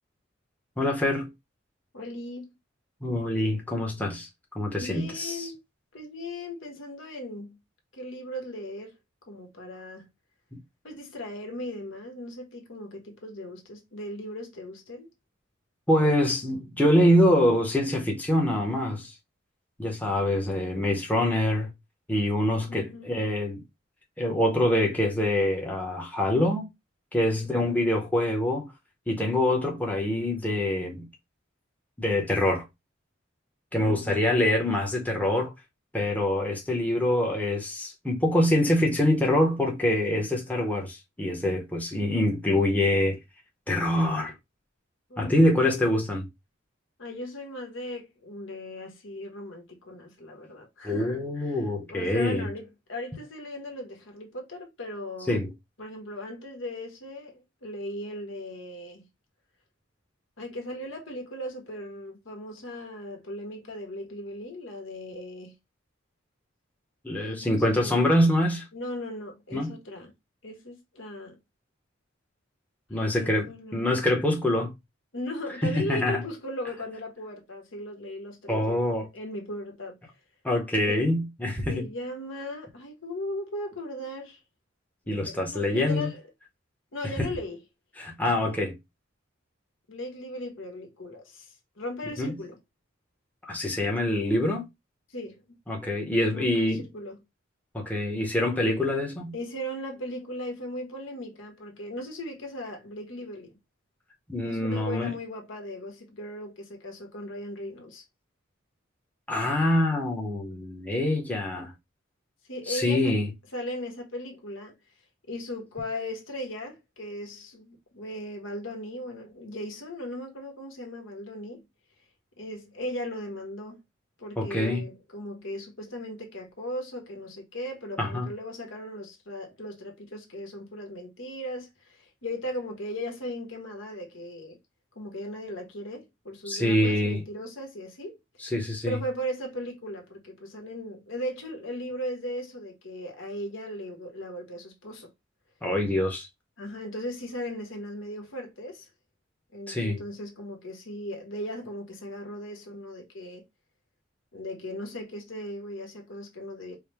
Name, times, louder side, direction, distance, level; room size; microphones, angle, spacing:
voice 1, 0.8-1.3 3.0-4.3 4.5-5.5 10.5-10.6 15.9-19.1 19.8-21.7 22.1-23.6 24.2-26.7 27.1-28.7 29.1-31.1 32.0-32.6 33.7-35.5 35.9-43.2 43.7-44.3 45.2-46.3 50.8-52.5 55.3-55.5 67.0-68.7 69.5-69.8 72.9-74.7 75.6-76.2 78.5-79.1 80.4-81.8 85.1-86.1 87.2-87.3 88.0-88.7 92.2-92.3 93.5-94.7 95.7-96.8 97.7-99.3 104.3-105.1 109.3-111.7 112.7-113.3 124.4-124.8 128.0-128.3 136.5-137.2 138.4-139.0 145.6-146.3 149.7-150.0, left 1 dB, 10° left, 0.8 m, -25 dB
voice 2, 1.9-2.5 4.8-5.6 5.9-7.6 7.9-9.0 9.3-10.1 10.8-15.1 22.7-23.1 27.5-27.7 33.8-34.3 45.1-45.7 47.0-51.6 51.9-55.4 55.8-59.1 60.4-65.5 67.2-68.1 68.7-70.1 70.4-71.4 72.9-73.9 75.1-80.0 80.9-81.1 81.7-84.4 85.0-86.2 86.9-87.6 88.4-88.6 89.9-92.6 95.1-95.4 96.3-97.2 99.3-103.6 104.4-108.0 112.5-113.1 113.5-114.7 115.3-121.6 122.4-123.8 124.2-134.6 134.9-138.2 138.8-145.1 146.6-148.9 149.5-153.4 154.3-156.8, left 1 dB, 75° left, 1.4 m, -37 dB
4.7 x 2.2 x 3.4 m
head